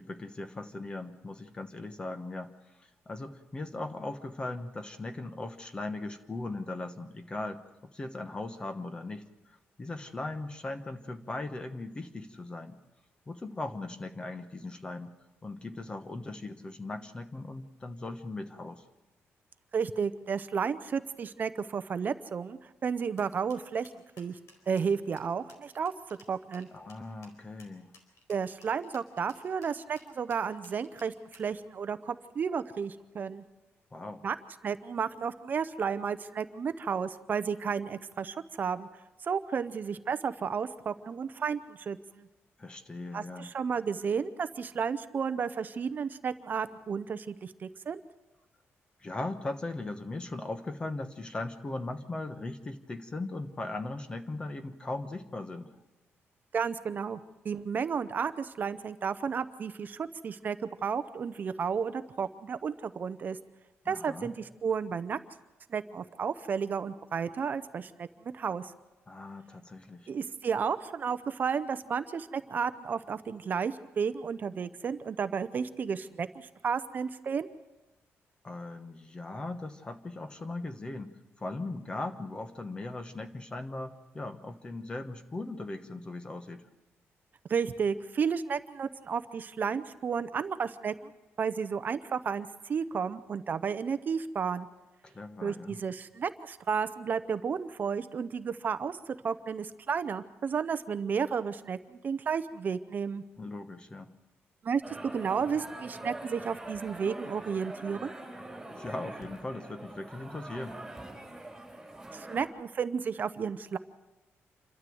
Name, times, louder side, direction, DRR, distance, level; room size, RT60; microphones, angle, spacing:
voice 1, 0.0-2.5 2.8-12.8 13.3-15.1 15.4-18.8 26.7-27.9 33.9-34.3 42.6-43.5 49.0-55.7 63.8-64.3 69.1-70.1 78.4-81.1 81.4-86.7 95.0-95.8 103.4-104.1 108.7-110.8, left 2 dB, 20° left, 9 dB, 1.1 m, -39 dB
voice 2, 19.7-23.9 24.2-24.4 24.7-26.7 28.3-33.4 34.2-34.4 34.6-38.9 39.2-42.3 43.1-48.0 56.5-57.2 57.4-60.6 60.8-63.4 63.9-65.2 65.7-68.7 70.1-77.5 87.5-90.9 91.4-94.7 95.4-103.2 104.6-108.1 112.1-113.8, right 6 dB, 40° right, 12 dB, 0.6 m, -32 dB
sound 1, 23.2-31.5, left 3 dB, 80° left, 4.4 m, -58 dB
sound 2, 104.8-112.4, right 1 dB, 5° right, 4.6 m, -44 dB
27.5 x 13.0 x 7.8 m, 1.1 s
wide cardioid pair, 170°, 5 cm